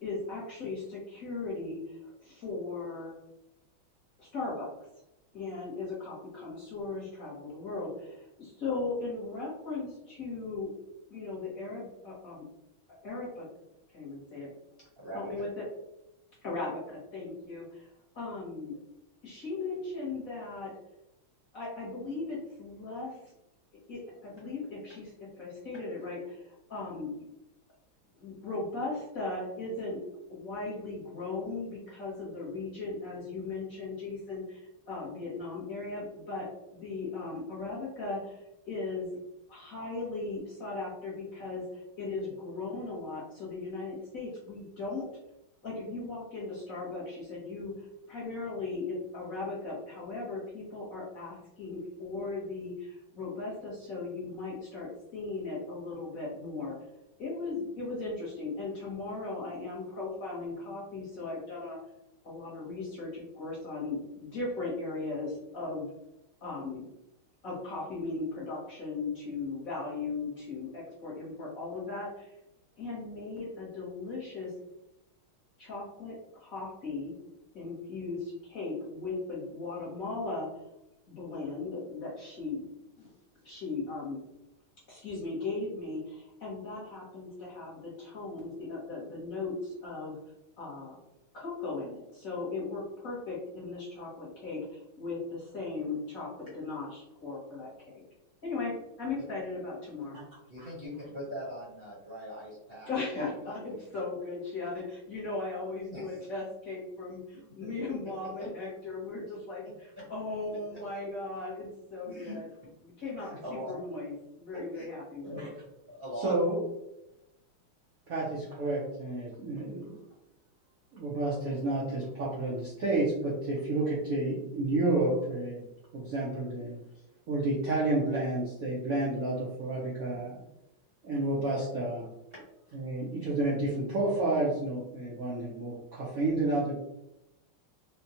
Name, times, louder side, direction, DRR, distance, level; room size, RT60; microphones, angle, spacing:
voice 1, 0.0-3.1 4.2-4.7 5.3-12.4 13.0-13.5 13.9-14.5 15.1-15.6 16.4-17.9 18.1-18.8 19.2-20.7 21.5-23.2 23.9-27.1 28.1-30.0 30.3-36.5 36.7-39.1 39.5-45.1 45.6-56.7 57.2-61.8 62.2-65.9 66.4-66.9 67.4-72.3 72.8-74.5 75.6-77.1 77.5-80.5 81.1-82.6 83.0-83.1 83.4-84.2 84.9-90.2 90.6-91.0 91.3-98.0 98.4-100.2 102.8-112.5 112.8-115.5, left 3 dB, 50° left, -7 dB, 1.2 m, -37 dB
voice 2, 15.0-15.3 100.5-102.9 103.4-103.8 104.6-104.7 105.5-105.6 105.9-106.2 107.6-107.7 108.4-108.5 109.6-109.7 112.0-112.4 113.2-113.6 114.5-114.9 115.2-115.5 115.9-116.4 132.3-132.4, equal, 40° right, -7 dB, 0.9 m, -41 dB
voice 3, 116.2-116.6 118.1-120.0 120.9-125.6 125.9-126.8 127.3-130.5 131.0-132.1 132.7-136.7, right 2 dB, 80° right, -5 dB, 0.7 m, -30 dB
3.8 x 2.2 x 2.8 m, 0.87 s
omnidirectional pair, 2.4 m